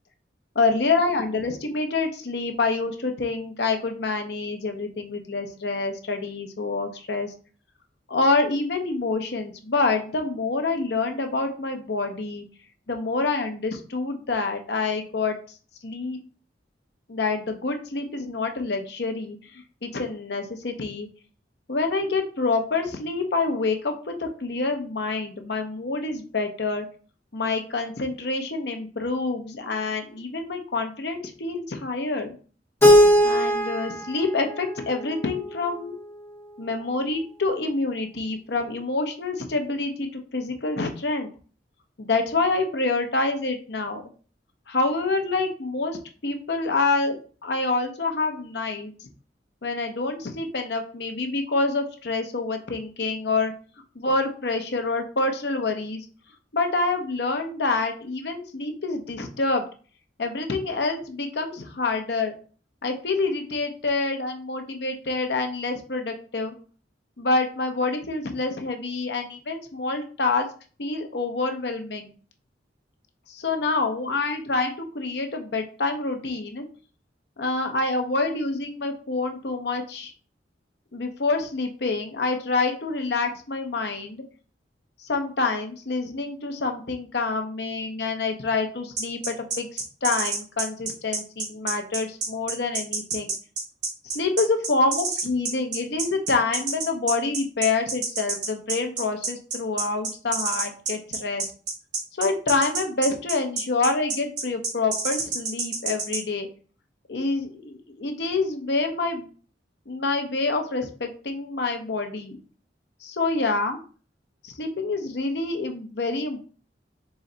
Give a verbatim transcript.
Earlier, I underestimated sleep. I used to think I could manage everything with less rest, studies, work, stress, or even emotions. But the more I learned about my body, the more I understood that I got sleep, that the good sleep is not a luxury, it's a necessity. When I get proper sleep, I wake up with a clear mind, my mood is better, my concentration improves, and even my confidence feels higher. And uh, sleep affects everything from memory to immunity, from emotional stability to physical strength. That's why I prioritize it now. However, like most people, are, I also have nights when I don't sleep enough, maybe because of stress, overthinking, or work pressure, or personal worries. But I have learned that even sleep is disturbed, everything else becomes harder. I feel irritated, unmotivated, and less productive, but my body feels less heavy, and even small tasks feel overwhelming. So now I try to create a bedtime routine. Uh, I avoid using my phone too much before sleeping. I try to relax my mind, sometimes listening to something calming, and I try to sleep at a fixed time. Consistency matters more than anything. Sleep is a form of healing. It is the time when the body repairs itself, the brain processes throughout, the heart gets rest. So I try my best to ensure I get pre- proper sleep every day. Is it is way my my way of respecting my body. So yeah, sleeping is really im- very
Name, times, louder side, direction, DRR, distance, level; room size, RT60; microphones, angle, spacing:
voice 1, 0.5-7.3 8.1-12.4 12.9-15.3 15.8-16.2 17.1-19.4 19.8-21.1 21.7-26.8 27.3-32.3 33.2-36.0 36.6-41.3 42.0-44.0 44.7-48.9 49.6-53.5 54.0-56.0 56.5-59.6 60.2-62.3 62.8-66.5 67.2-70.5 70.8-72.1 73.3-76.6 77.4-80.1 80.9-84.2 85.0-93.3 94.1-101.5 102.2-106.5 107.1-109.3 109.9-112.4 113.0-113.8 114.4-116.4, left 3 dB, 65° left, 5 dB, 0.8 m, -27 dB
Keyboard (musical), 32.8-35.7, equal, 15° left, 1.5 m, -19 dB
sound 1, 89.0-106.2, right 4 dB, 70° right, 2.1 m, -28 dB
4.0 x 3.1 x 3.8 m, 0.40 s
head